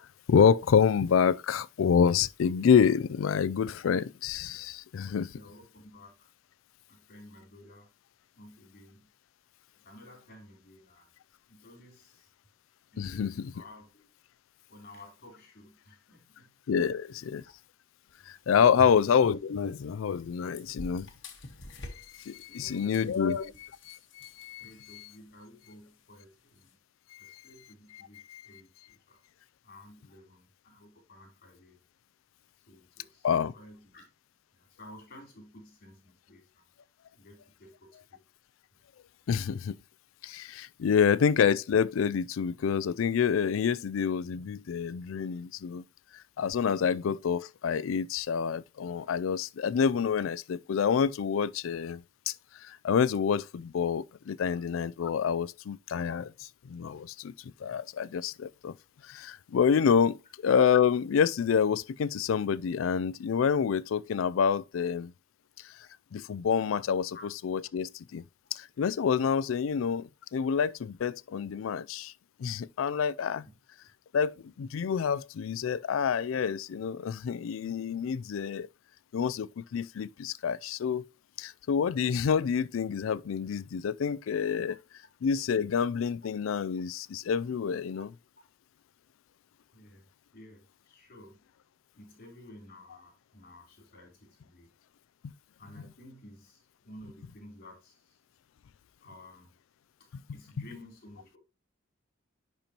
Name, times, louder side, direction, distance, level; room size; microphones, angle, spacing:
voice 1, 0.3-5.4 13.0-13.5 16.7-17.4 18.3-21.1 22.0-23.5 23.9-25.1 27.1-27.4 28.3-28.4 33.2-33.5 39.3-39.7 40.2-45.8 46.4-52.3 52.6-58.7 59.1-60.2 60.4-65.1 66.1-67.2 67.4-68.2 68.5-72.1 72.4-73.4 74.1-78.7 79.1-81.0 81.4-84.8 85.2-88.1 100.1-100.6, left 7 dB, 90° left, 0.4 m, -27 dB
voice 2, 5.3-6.3 6.9-7.9 8.3-9.1 9.8-12.3 12.9-14.1 14.7-16.5 17.2-17.5 18.8-18.9 22.5-23.6 24.6-26.8 27.2-29.2 29.6-31.8 32.7-34.0 34.5-36.7 37.1-38.2 38.7-38.8 54.5-54.6 67.1-67.2 73.4-73.5 89.7-91.4 91.9-94.7 95.6-98.2 99.0-99.5 100.3-101.4, left 1 dB, 50° left, 3.4 m, -52 dB
sound 1, 18.1-26.8, left 2 dB, 65° left, 1.4 m, -51 dB
10.5 x 4.4 x 2.9 m
head